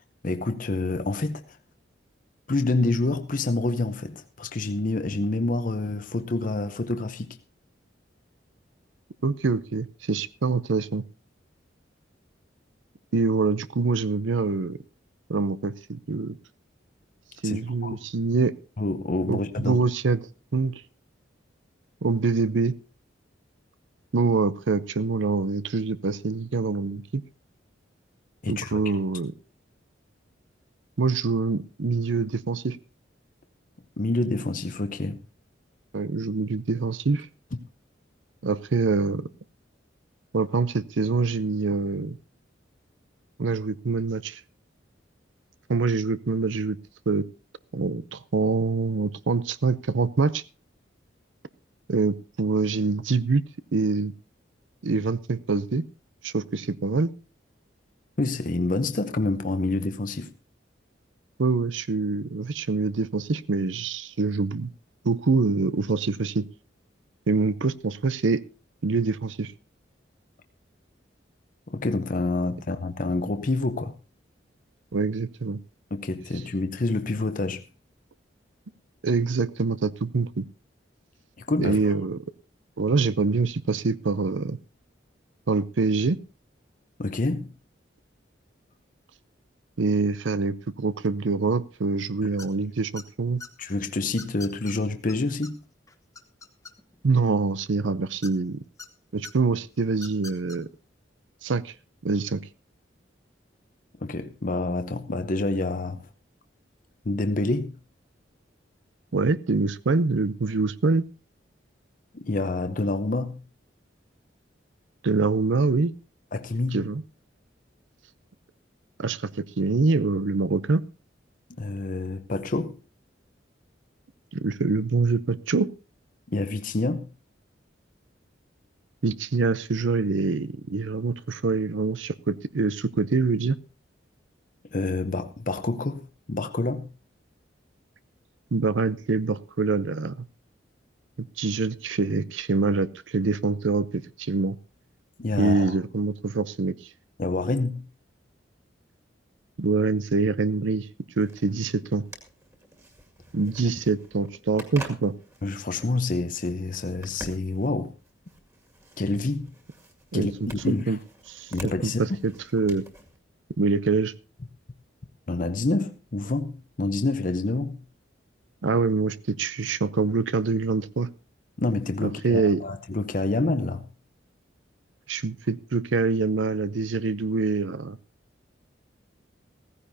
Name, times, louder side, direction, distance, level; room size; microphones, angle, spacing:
voice 1, 0.2-1.6 2.5-7.4 17.4-18.0 18.8-19.8 28.4-28.8 34.0-35.2 58.2-60.3 71.7-73.9 75.9-77.6 81.5-81.9 87.0-87.5 92.2-92.3 93.6-95.6 104.0-106.1 107.0-107.8 112.1-113.4 116.3-116.8 121.6-122.8 126.3-127.1 134.7-136.9 145.2-145.7 147.2-147.8 155.4-157.9 159.0-159.5 160.1-161.0 161.5-162.0 165.3-167.8 171.6-173.9, left 2 dB, 45° left, 0.8 m, -27 dB
voice 2, 9.2-11.0 13.1-14.8 15.3-16.4 17.4-18.5 19.3-20.3 20.5-20.8 22.0-22.7 24.1-27.2 28.5-29.3 31.0-32.8 35.9-37.3 38.4-39.2 40.3-42.2 43.4-44.4 45.7-46.8 47.1-47.3 47.7-50.4 51.9-53.4 53.7-54.1 54.8-55.8 56.2-57.1 61.4-64.7 65.0-66.5 67.3-68.4 68.8-69.5 74.9-75.6 79.0-80.4 81.6-82.2 82.8-84.6 85.5-86.2 89.8-93.4 97.0-98.6 99.1-100.7 101.4-101.7 102.0-102.4 109.1-111.0 115.0-115.9 116.7-117.0 119.0-119.3 119.6-120.8 124.3-125.7 129.0-133.6 138.5-140.3 141.4-144.6 145.4-146.8 149.6-150.9 151.2-152.0 153.3-155.1 160.1-160.5 160.9-161.0 161.3-161.5 161.8-162.8 163.6-164.1 168.6-171.1 172.0-172.6 175.1-178.0, right 4 dB, 85° right, 0.6 m, -25 dB
sound 1, 92.4-92.6 93.0-93.5 94.2-94.7 95.1-95.2 95.4-95.5 95.9-97.0 98.2-98.9 99.2-99.3 99.9-100.6, left 4 dB, 15° left, 1.1 m, -41 dB
sound 2, 151.2-163.2, right 1 dB, 15° right, 2.1 m, -46 dB
16.0 x 15.0 x 2.7 m
head